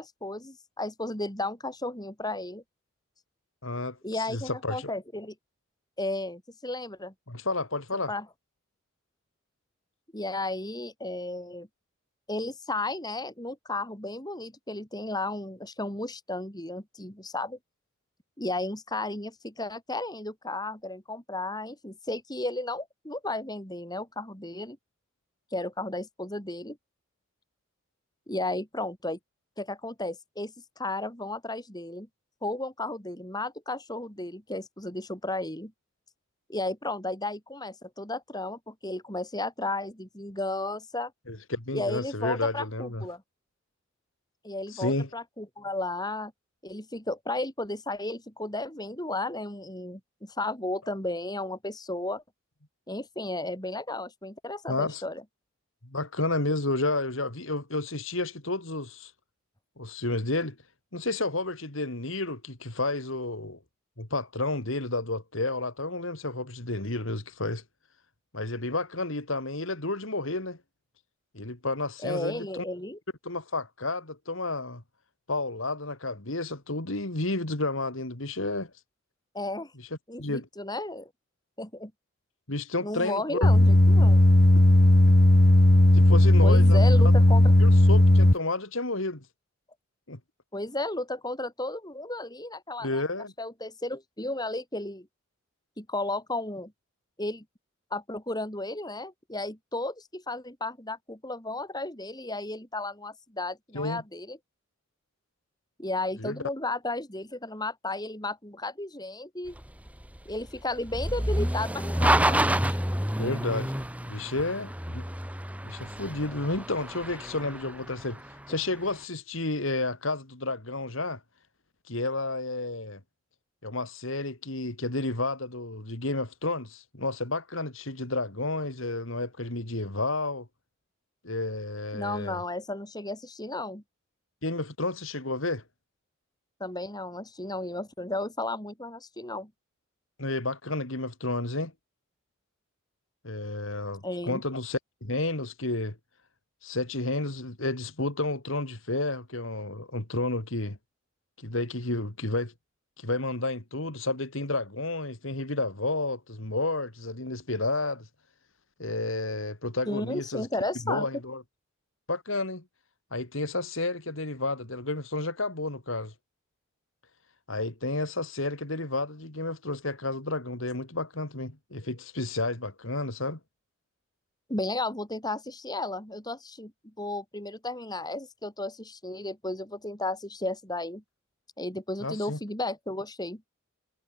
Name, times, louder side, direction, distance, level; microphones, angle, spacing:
voice 1, 0.0-2.6 4.0-5.3 6.0-7.1 8.1-8.3 10.1-11.7 12.3-17.6 18.4-24.8 25.5-26.8 28.3-29.2 29.6-32.1 32.4-35.7 36.5-41.1 41.7-43.2 44.4-46.3 46.6-52.2 52.9-55.2 72.0-73.0 79.3-79.7 80.1-81.1 81.6-81.9 82.8-84.2 86.4-87.5 90.5-93.0 93.4-95.1 95.8-96.7 97.2-97.4 97.9-104.4 105.8-109.6 110.2-112.8 131.9-133.8 136.6-139.5 144.0-144.4 159.9-161.1 174.5-181.0 181.6-183.4, left 2 dB, 20° left, 6.3 m, -34 dB
voice 2, 3.6-4.9 7.3-8.1 41.3-43.0 44.7-45.1 54.7-55.0 55.8-59.1 59.8-60.5 60.9-63.6 64.0-67.6 68.3-70.6 71.3-72.6 73.2-74.8 75.3-78.7 80.2-80.5 82.5-83.5 85.9-86.9 87.6-89.2 90.1-90.2 92.8-93.3 103.7-104.0 106.2-106.4 113.2-113.7 114.1-115.0 115.6-118.2 118.5-121.2 121.9-123.0 123.6-130.5 131.2-132.4 134.4-135.6 140.2-141.7 143.2-146.0 146.6-150.8 151.4-152.5 153.0-158.1 158.8-160.5 160.9-161.4 162.1-162.6 163.1-166.1 167.5-173.4 182.0-182.4, left 2 dB, 70° left, 3.0 m, -31 dB
sound 1, 83.4-88.3, left 1 dB, 45° left, 1.5 m, -17 dB
sound 2, 109.5-118.7, right 1 dB, 5° right, 3.1 m, -29 dB
head